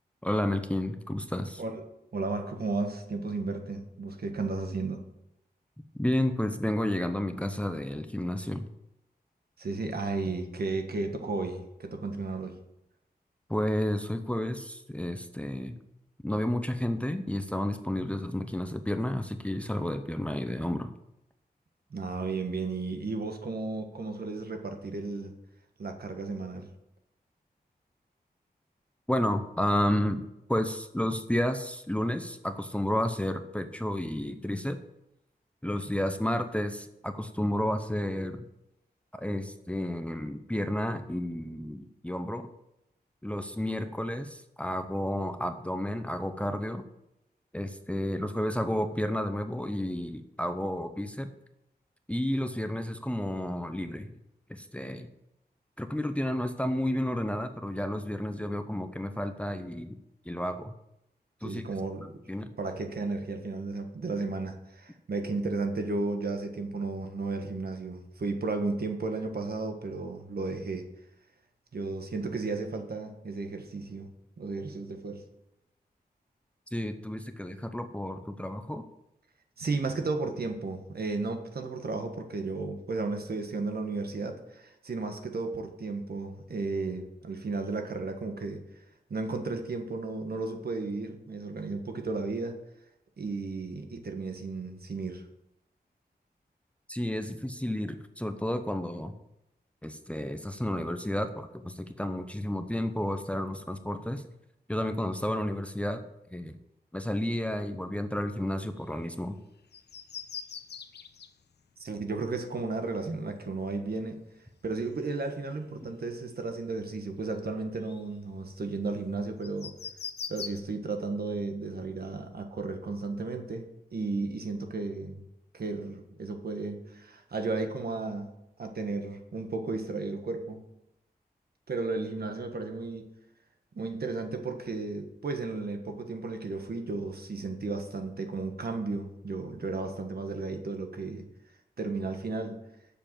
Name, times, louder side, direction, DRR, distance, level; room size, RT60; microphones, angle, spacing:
voice 1, 0.2-1.6 5.9-8.7 13.5-15.8 16.2-20.9 29.1-30.2 30.5-34.8 35.6-38.4 39.2-42.5 43.2-46.8 47.5-51.3 52.1-54.1 54.5-55.1 55.8-60.0 60.3-60.7 61.4-61.6 62.3-62.5 76.7-78.8 96.9-99.1 99.8-104.2 104.7-106.0 106.3-106.6 106.9-109.4, left 1 dB, 5° left, 8 dB, 0.7 m, -31 dB
voice 2, 2.1-5.0 9.6-12.5 21.9-25.3 25.8-26.7 61.4-62.2 62.6-70.8 71.7-74.1 74.4-75.2 79.6-88.6 89.1-92.6 93.2-95.2 111.8-114.2 114.6-119.7 120.3-125.2 125.5-128.3 128.6-130.6 131.7-133.1 133.7-141.3 141.8-142.6, right 3 dB, 70° right, 5 dB, 1.4 m, -34 dB
sound 1, 108.8-109.1 109.5-111.3 113.0-113.1 115.0-115.5 115.8-116.3 116.8-117.0 117.3-118.3 119.4-120.6, left 7 dB, 85° left, 0.7 m, -41 dB
7.6 x 6.9 x 7.4 m, 0.86 s
wide cardioid pair, 90°, 17 cm